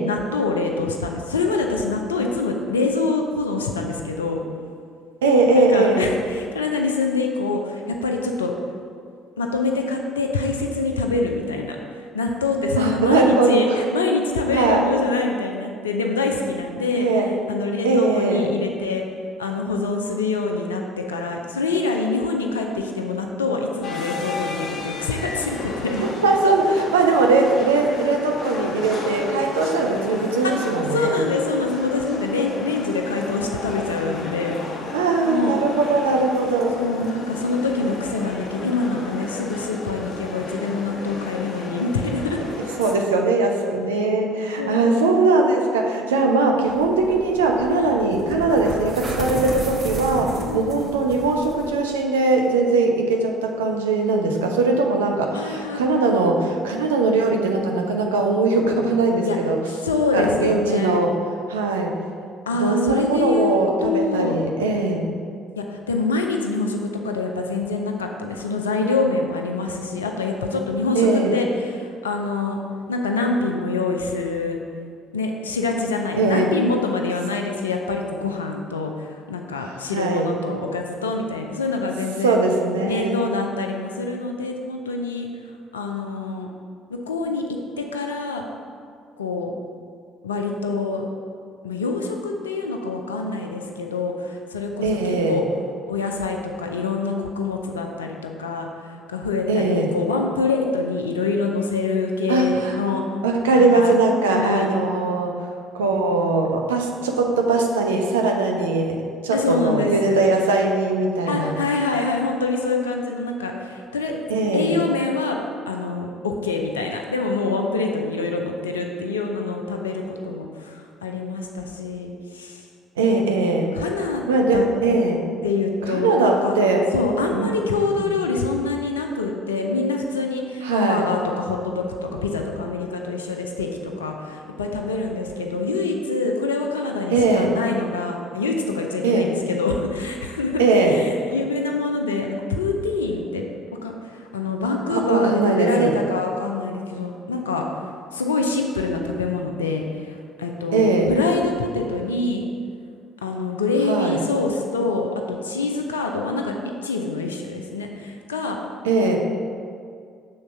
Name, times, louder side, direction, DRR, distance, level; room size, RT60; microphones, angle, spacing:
voice 1, 0.0-4.4 5.5-8.5 9.4-17.1 17.5-19.0 19.4-26.0 30.4-30.6 30.9-34.6 35.2-35.6 36.7-42.4 44.6-44.9 47.7-48.0 50.4-50.7 55.3-55.8 59.2-59.4 59.8-61.0 62.5-63.5 63.8-64.4 65.6-66.8 67.0-72.6 72.9-74.6 75.1-82.4 82.8-85.3 85.7-86.5 86.9-88.4 89.2-89.5 90.2-91.1 91.6-95.4 95.9-103.0 103.5-103.9 104.2-104.7 109.3-110.3 111.3-114.1 114.5-122.6 123.7-124.2 124.5-124.6 125.4-126.5 126.9-143.4 143.8-147.7 148.1-152.5 153.2-156.5 156.8-158.6, left 3 dB, 90° left, 3 dB, 0.4 m, -25 dB
voice 2, 5.2-6.1 12.8-13.8 14.5-14.8 17.0-17.3 17.8-18.5 26.2-31.2 34.9-36.7 42.8-59.6 60.1-61.2 61.5-62.0 62.5-65.1 70.9-71.4 76.2-76.5 79.9-80.3 82.2-83.1 94.8-95.4 99.5-99.9 102.3-102.7 103.2-105.4 105.7-109.0 109.2-111.5 114.3-114.7 123.0-123.8 124.3-125.2 125.9-126.8 127.3-128.1 130.6-131.0 137.1-137.5 139.0-139.3 140.6-140.9 144.9-145.9 150.7-151.1 153.8-154.2 158.8-159.2, right 3 dB, 85° right, 2 dB, 0.6 m, -20 dB
sound 1, 23.8-42.9, left 3 dB, 45° left, 1.0 m, -33 dB
sound 2, 46.7-51.7, right 1 dB, 40° right, 1.4 m, -32 dB
6.5 x 3.5 x 5.6 m, 2.2 s
hypercardioid pair, 50°, 0 cm